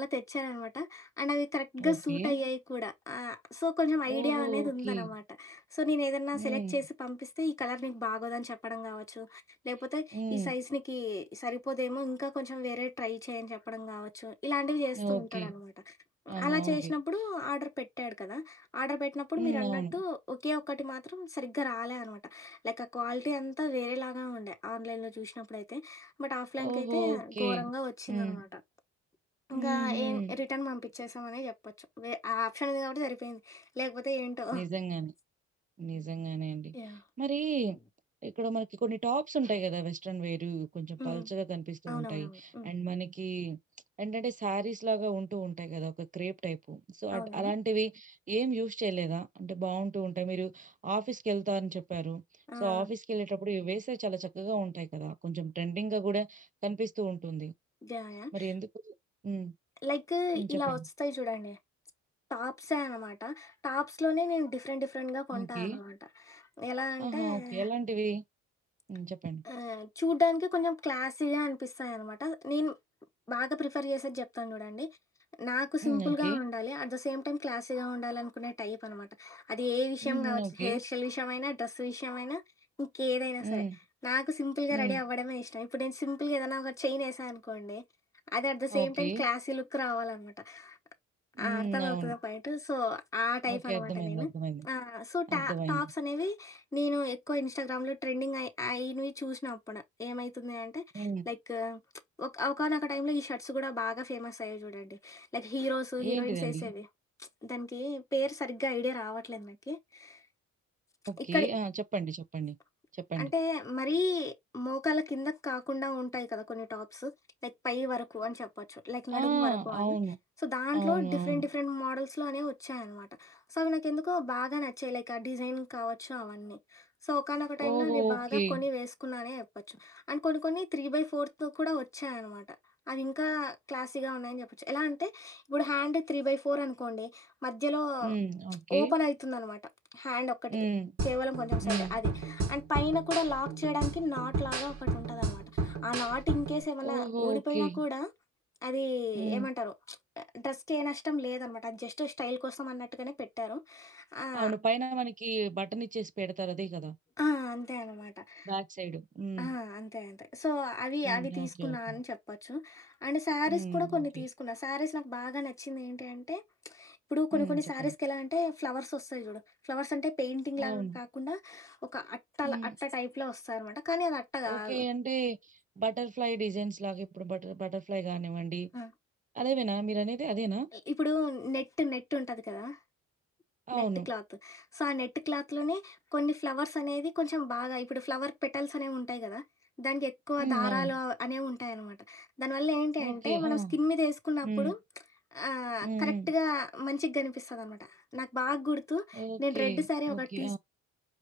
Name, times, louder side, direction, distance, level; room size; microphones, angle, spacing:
voice 1, 0.0-16.0 16.3-28.6 29.5-34.6 36.7-37.0 41.0-41.3 41.9-42.7 47.1-47.5 52.5-52.9 57.8-58.5 59.8-61.6 62.3-67.7 69.4-72.8 73.3-74.9 75.4-82.4 82.8-83.6 84.0-87.8 88.3-90.8 91.4-94.3 94.6-101.8 102.2-106.9 107.2-110.2 111.2-111.5 113.2-117.1 117.4-120.0 120.4-132.5 132.9-138.2 138.7-139.6 139.9-140.6 141.0-148.1 148.6-149.7 150.2-154.5 157.2-158.5 159.4-166.4 166.7-174.8 178.7-178.9 180.7-182.8 183.7-189.4 189.8-194.8 195.3-200.6, left 2 dB, 10° left, 0.9 m, -34 dB
voice 2, 1.8-2.4 4.1-5.1 6.3-6.8 10.1-10.5 15.0-15.5 16.3-16.9 19.4-19.9 26.6-27.7 28.1-28.4 29.5-30.3 34.5-35.1 35.8-36.7 37.2-37.8 38.2-43.6 44.0-52.2 52.6-57.5 58.3-58.9 59.2-59.5 60.3-60.8 65.3-65.8 67.0-68.2 68.9-69.4 75.8-76.4 80.0-80.8 83.4-83.8 84.7-85.0 88.7-89.2 91.4-92.1 93.5-94.7 95.3-95.9 100.9-101.3 106.0-106.7 111.1-112.6 112.9-113.3 119.1-120.2 120.7-121.4 127.6-128.6 138.0-138.9 140.5-140.9 141.6-142.0 146.8-147.8 149.1-149.5 154.3-157.0 158.5-159.5 161.0-162.0 163.5-164.2 167.3-167.9 170.6-171.0 172.4-172.8 174.4-178.7 179.3-180.7 183.7-184.1 190.4-190.9 193.0-193.7 194.4-194.7 195.8-196.3 199.2-200.6, right 4 dB, 25° right, 0.5 m, -34 dB
sound 1, 141.0-146.6, right 3 dB, 65° right, 1.6 m, -34 dB
4.9 x 2.7 x 3.1 m
cardioid pair, 90°, 30 cm